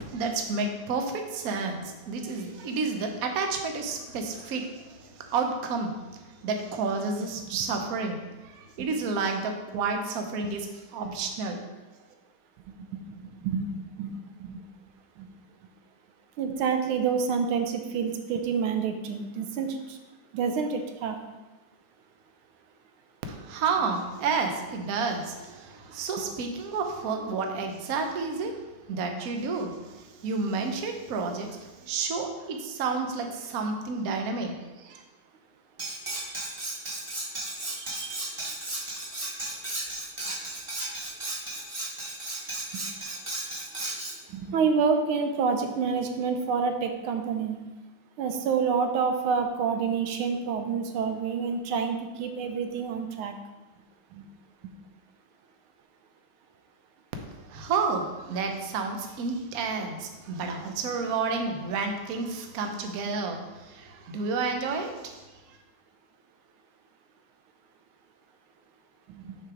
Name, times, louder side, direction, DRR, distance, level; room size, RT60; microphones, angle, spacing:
voice 1, 0.0-6.0 6.3-11.6 23.3-28.6 28.9-35.0 57.4-65.2, right 4 dB, 55° right, 4 dB, 1.1 m, -31 dB
voice 2, 12.7-14.6 15.2-15.3 16.4-20.0 20.3-21.2 37.7-38.4 42.7-42.8 44.3-47.6 48.2-53.3 54.1-54.2 69.1-69.4, right 5 dB, 90° right, 6 dB, 1.6 m, -28 dB
Cutlery silverware, 35.8-44.2, right 2 dB, 20° right, 1.1 m, -35 dB
6.6 x 4.8 x 4.9 m, 1.1 s
omnidirectional pair, 2.3 m